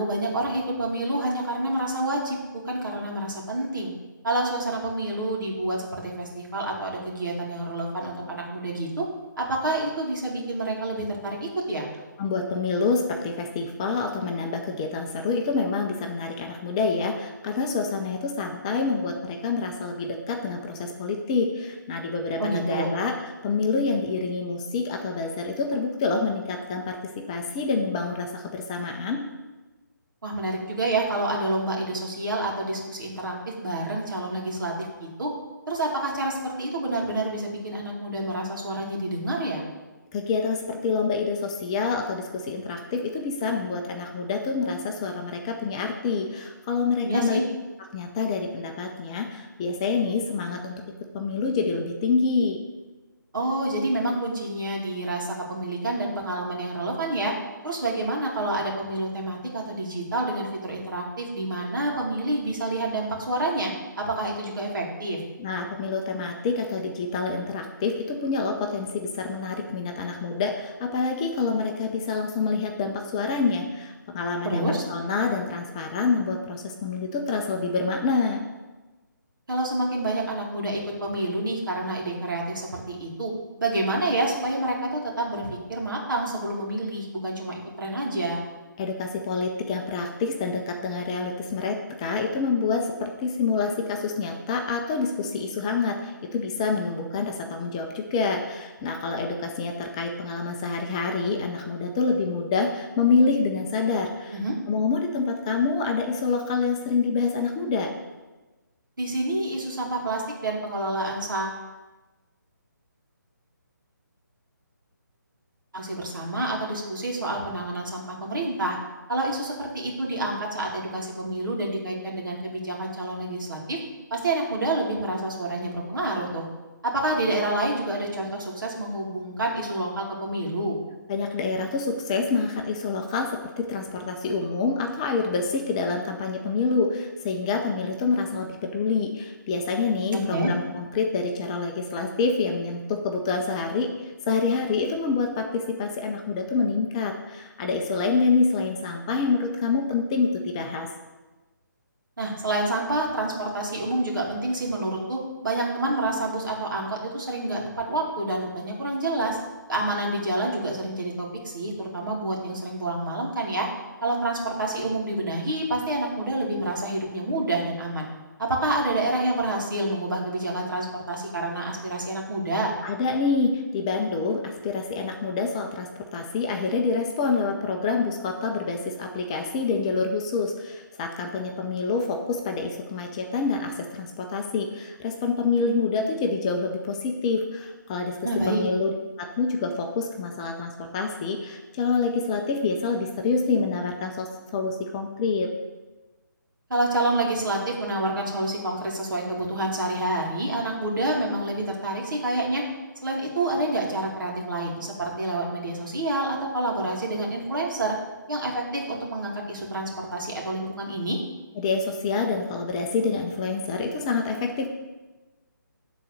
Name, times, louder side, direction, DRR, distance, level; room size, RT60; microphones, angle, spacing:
voice 1, 0.0-2.4 2.6-3.9 4.2-9.0 9.4-11.9 22.4-22.9 30.2-33.3 33.6-34.7 35.0-35.3 35.7-39.6 47.0-47.4 53.3-57.3 57.6-63.7 64.0-65.2 74.4-74.8 79.5-83.3 83.6-88.4 104.3-104.5 109.0-111.6 115.7-118.8 119.1-123.8 124.1-126.5 126.8-130.8 140.1-140.5 152.2-159.4 159.7-163.7 164.0-168.1 168.4-172.7 188.2-188.6 196.7-202.6 203.0-207.9 208.3-211.2, right 1 dB, 75° right, -2 dB, 2.4 m, -28 dB
voice 2, 12.2-23.1 23.4-27.0 27.3-29.2 40.1-47.4 47.9-50.8 51.1-52.6 65.4-78.4 88.8-104.3 104.7-107.9 131.1-150.9 172.8-188.2 188.5-188.9 189.2-195.5 211.6-214.7, left 4 dB, 15° left, 2 dB, 0.5 m, -27 dB
9.7 x 4.0 x 6.5 m, 1.2 s
hypercardioid pair, 160°, 11 cm